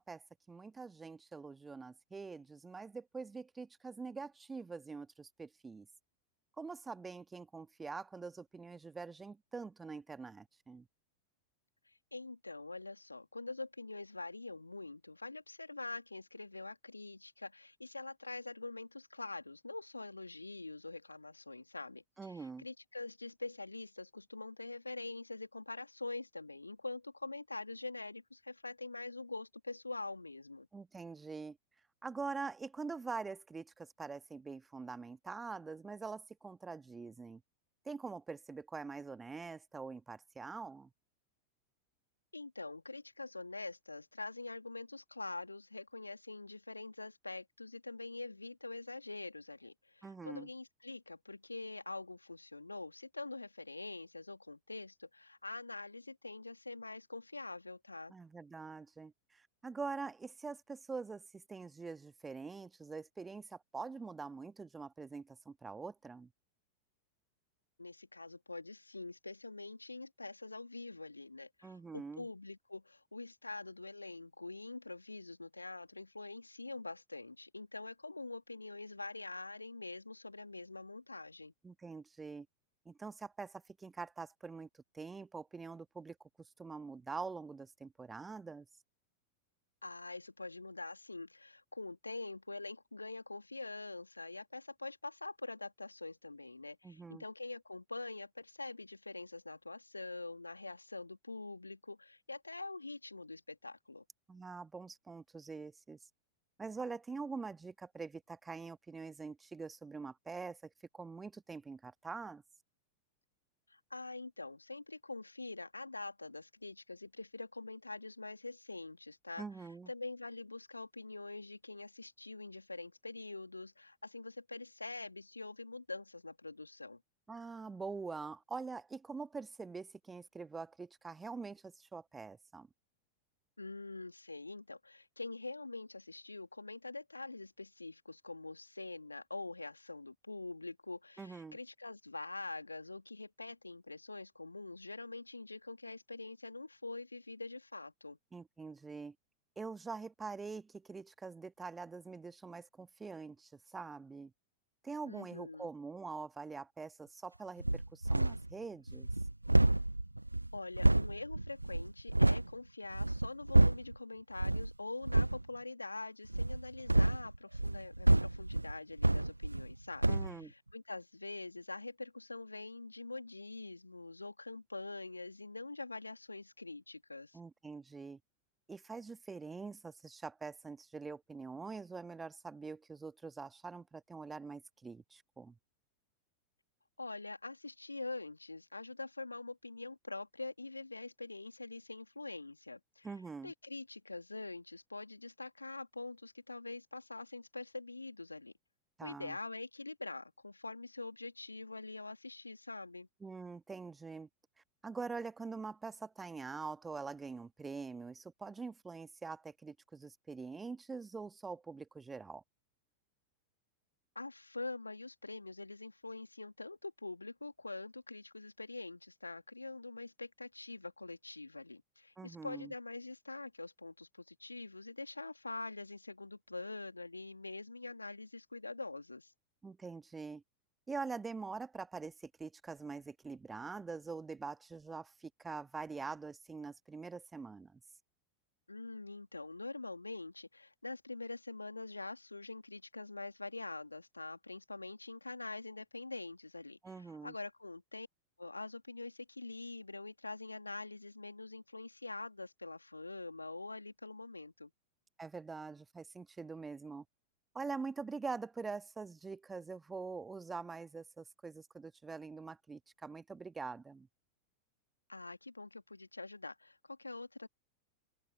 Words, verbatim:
peça que muita gente elogiou nas redes, mas depois vi críticas negativas em outros perfis. Como saber em quem confiar quando as opiniões divergem tanto na internet? Então, olha só, quando as opiniões variam muito, vale observar quem escreveu a crítica e se ela traz argumentos claros, não só elogios ou reclamações, sabe? Uhum. Críticas de especialistas costumam ter referências e comparações também, enquanto comentários genéricos refletem mais o gosto pessoal mesmo. Entendi. Agora, e quando várias críticas parecem bem fundamentadas, mas elas se contradizem? Tem como perceber qual é mais honesta ou imparcial? Então, críticas honestas trazem argumentos claros, reconhecem diferentes aspectos e também evitam exageros ali. Quando Uhum. alguém explica por que algo funcionou, citando referências ou contexto, a análise tende a ser mais confiável, tá? É verdade. Agora, e se as pessoas assistem os dias diferentes, a experiência pode mudar muito de uma apresentação para outra? Nesse caso pode sim, especialmente em peças ao vivo ali, né. O Uhum. público, o estado do elenco e improvisos no teatro influenciam bastante, então é comum opiniões variarem mesmo sobre a mesma montagem. Entendi. Então, se a peça fica em cartaz por muito tempo, a opinião do público costuma mudar ao longo das temporadas? Ah, isso pode mudar sim. Com o tempo, o elenco ganha confiança e a peça pode passar por adaptações também, né. Uhum. Então quem acompanha percebe diferenças na atuação, na reação do público e até o ritmo do espetáculo. Ah, bons pontos esses. Mas olha, tem alguma dica para evitar cair em opiniões antigas sobre uma peça que ficou muito tempo em cartaz? Ah, então, sempre confira a data das críticas e prefira comentários mais recentes, tá? Uhum. Também vale buscar opiniões de quem assistiu em diferentes períodos, assim você percebe se houve mudanças na produção. Ah, boa. Olha, e como perceber se quem escreveu a crítica realmente assistiu a peça? Hum, sei. Então, quem realmente assistiu comenta detalhes específicos, como cena ou reação do público. Uhum. Críticas vagas ou que repetem impressões comuns geralmente indicam que a experiência não foi vivida de fato. Entendi. Eu já reparei que críticas detalhadas me deixam mais confiante, sabe? Tem algum erro Uhum. comum ao avaliar peças só pela repercussão nas redes? Olha, um erro frequente é confiar só no volume de comentários ou na popularidade, sem analisar a profunda- a profundidade ali das opiniões, sabe? Uhum. Muitas vezes a repercussão vem de modismos ou campanhas e não de avaliações críticas. Entendi. E faz diferença assistir a peça antes de ler opiniões ou é melhor saber o que os outros acharam para ter um olhar mais crítico? Olha, assistir antes ajuda a formar uma opinião própria e viver a experiência ali sem influência. Uhum. Ler críticas antes pode destacar pontos que talvez passassem despercebidos ali. O Tá. ideal é equilibrar, conforme seu objetivo ali ao assistir, sabe? Hum, entendi. Agora, olha, quando uma peça está em alta ou ela ganha um prêmio, isso pode influenciar até críticos experientes ou só o público geral? A fama e os prêmios, eles influenciam tanto o público quanto críticos experientes, tá? Criando uma expectativa coletiva ali. Isso pode Uhum. dar mais destaque aos pontos positivos e deixar falhas em segundo plano ali, mesmo em análises cuidadosas. Entendi. E olha, demora para aparecer críticas mais equilibradas ou o debate já fica variado assim nas primeiras semanas? Hum, então, normalmente, nas primeiras semanas já surgem críticas mais variadas, tá? Principalmente em canais independentes ali. Uhum. Agora, com o tempo, as opiniões se equilibram e trazem análises menos influenciadas pela fama ou ali pelo momento. É verdade, faz sentido mesmo. Olha, muito obrigada por essas dicas. Eu vou usar mais essas coisas quando eu estiver lendo uma crítica. Muito obrigada. Ah, que bom que eu pude te ajudar. Qualquer outra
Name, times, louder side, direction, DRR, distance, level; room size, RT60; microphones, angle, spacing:
voice 1, 0.0-5.9 6.6-10.9 22.2-22.7 30.7-31.6 32.0-37.4 37.9-40.9 50.0-50.5 58.1-66.3 71.6-72.3 81.6-82.5 82.9-84.7 84.9-86.2 86.6-88.7 96.8-97.2 104.3-106.0 106.6-112.4 119.4-119.9 127.3-132.7 141.2-141.6 148.3-149.1 149.6-154.3 154.8-159.1 170.1-170.5 177.3-178.2 178.7-185.6 193.0-193.5 199.0-199.4 203.2-204.3 204.8-212.4 222.2-222.7 229.6-230.4 230.9-237.8 246.8-247.3 255.2-257.0 257.5-264.1, right 4 dB, 15° right, 1.7 m, -45 dB
voice 2, 12.1-30.7 42.3-58.1 67.8-81.5 89.8-104.0 113.7-119.4 119.9-127.0 133.6-148.2 155.1-155.7 160.5-177.4 187.0-193.1 193.4-198.5 199.0-203.1 214.1-229.3 238.7-248.1 248.4-254.7 265.1-267.5, left 3 dB, 80° left, 2.7 m, -45 dB
sound 1, 157.6-158.5 158.9-162.5 162.9-164.0 164.4-164.7 165.0-165.4 166.3-169.7 170.0-170.3, right 2 dB, 85° right, 0.8 m, -29 dB
open air
figure-of-eight pair, 90°, 0 cm